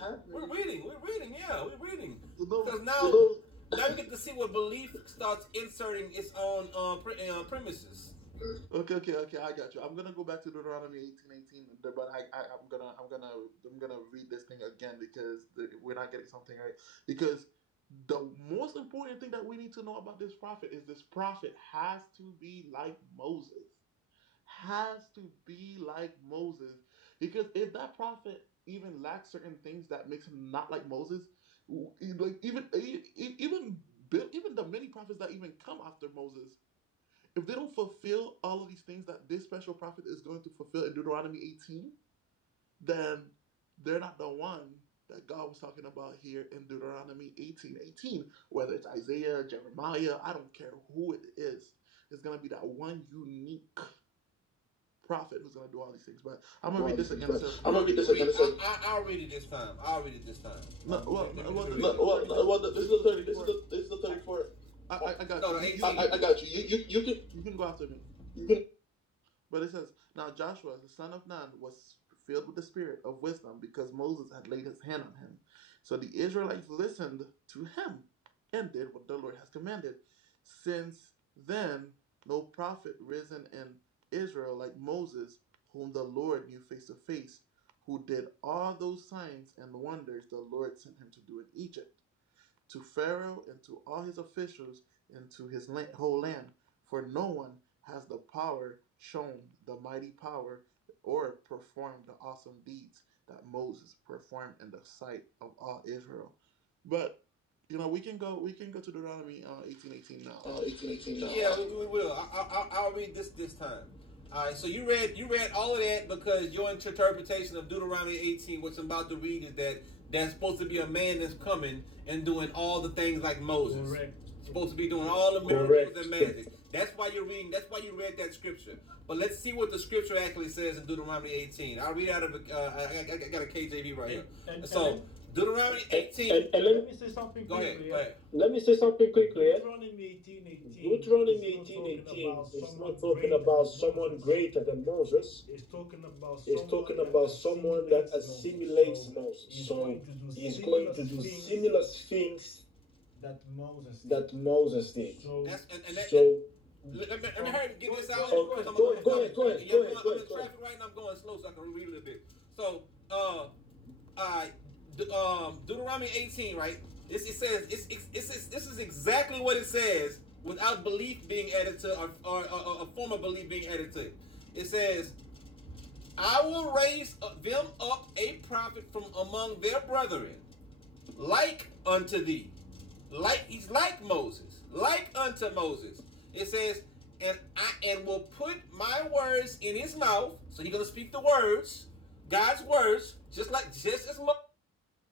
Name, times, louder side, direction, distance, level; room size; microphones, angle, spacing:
voice 1, 0.0-2.2 2.7-3.4 3.7-8.6 56.8-61.3 61.6-64.5 65.0-65.1 65.4-67.2 68.4-68.6 110.4-113.9 114.2-123.7 124.5-126.4 126.7-134.2 134.7-134.9 135.4-136.8 137.5-139.6 140.6-145.4 146.5-149.9 150.4-152.6 154.0-155.2 155.5-155.6 155.8-156.5 156.8-157.7 157.9-158.5 158.7-162.2 162.6-162.8 163.1-163.5 163.8-164.5 164.8-180.4 180.8-186.0 186.3-186.8 187.2-191.8 192.2-194.3, left 2 dB, 15° left, 1.4 m, -31 dB
voice 2, 2.4-2.7 3.0-3.1 7.4-7.5 8.7-17.4 17.9-23.6 24.5-28.4 28.7-36.5 37.4-40.4 40.7-41.9 42.8-43.3 43.8-44.8 45.1-54.0 55.1-57.6 60.8-63.5 64.1-64.2 64.9-66.1 67.3-68.0 69.5-69.9 70.1-71.9 72.3-78.0 78.5-80.0 80.5-81.1 81.4-81.9 82.3-83.8 84.1-85.4 85.7-87.4 87.9-91.9 92.4-94.8 95.1-96.5 96.9-97.6 97.8-98.7 99.0-100.6 101.0-102.9 103.3-106.3 106.8-107.1 107.7-110.6, right 10 dB, 70° right, 0.7 m, -39 dB
voice 3, 123.7-124.1 124.5-124.6 134.1-135.1 136.7-138.0 139.3-144.2 145.5-149.1 149.5-151.6 153.2-154.2 155.2-155.6 157.2-157.6 157.9-159.6, left 5 dB, 75° left, 1.7 m, -41 dB
6.5 x 3.0 x 5.2 m
cardioid pair, 90°, 30 cm